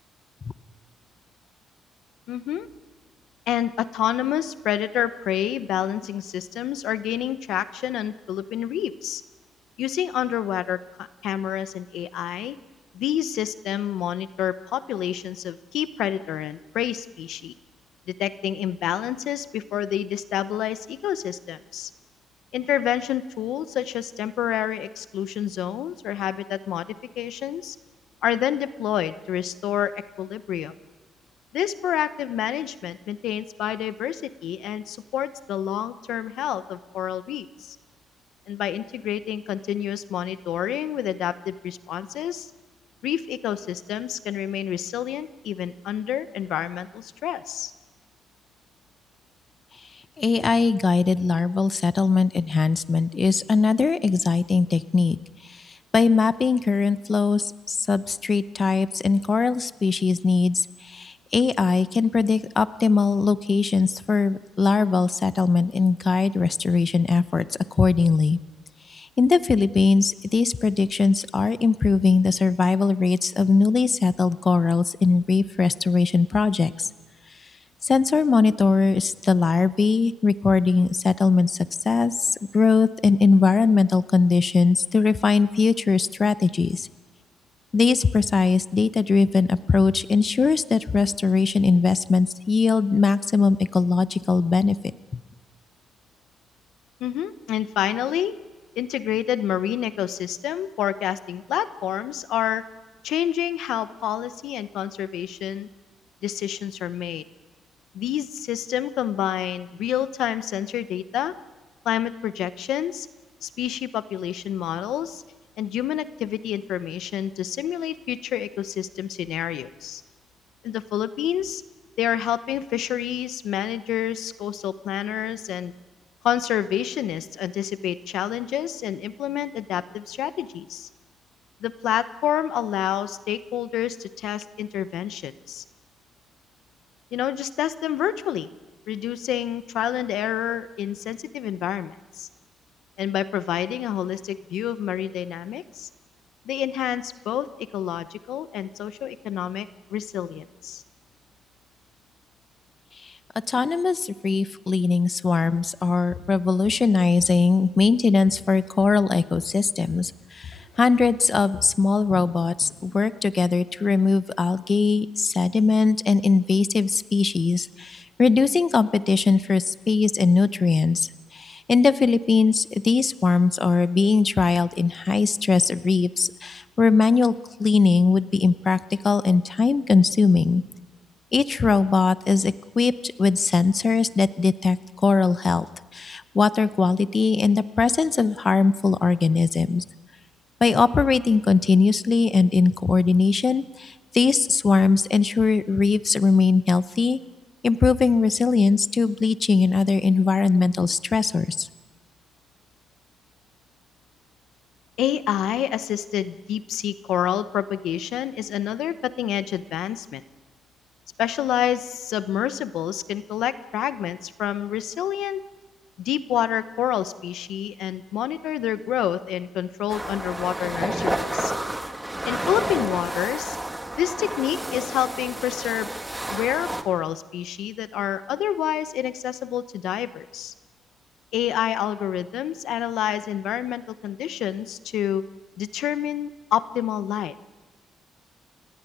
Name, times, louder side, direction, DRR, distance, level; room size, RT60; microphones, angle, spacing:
voice 1, 2.3-2.7 3.5-9.2 9.8-12.6 12.9-17.5 18.1-21.9 22.5-26.9 27.2-27.8 28.2-30.7 31.5-37.8 38.5-42.5 43.0-47.7 97.0-98.4 98.8-102.6 103.0-105.7 106.2-107.2 107.9-111.3 111.8-113.1 113.4-115.2 115.6-120.0 120.6-121.6 122.0-125.7 126.2-130.9 131.6-135.6 137.1-138.5 138.9-142.3 143.0-145.9 146.4-150.8 205.0-210.2 211.2-215.4 216.0-221.5 222.2-223.6 224.0-225.9 226.3-230.5 231.3-235.2 235.6-237.3, left 11 dB, 90° left, 13 dB, 0.9 m, -28 dB
voice 2, 50.2-55.2 55.4-68.4 68.9-76.9 77.8-86.9 87.7-94.8 95.1-95.2 153.0-153.1 153.5-177.3 177.6-180.6 181.3-185.7 185.9-189.8 190.6-197.2 197.6-201.7, left 4 dB, 30° left, 14 dB, 0.7 m, -20 dB
Walk footsteps, 155.5-155.7 156.1-157.5 157.8-159.1 159.3-162.9 163.2-163.4 163.9-164.0, left 6 dB, 65° left, 5.6 m, -43 dB
sound 1, 219.9-226.8, right 1 dB, 10° right, 1.6 m, -30 dB
30.0 x 15.5 x 9.4 m, 1.3 s
cardioid pair, 130°, 0 cm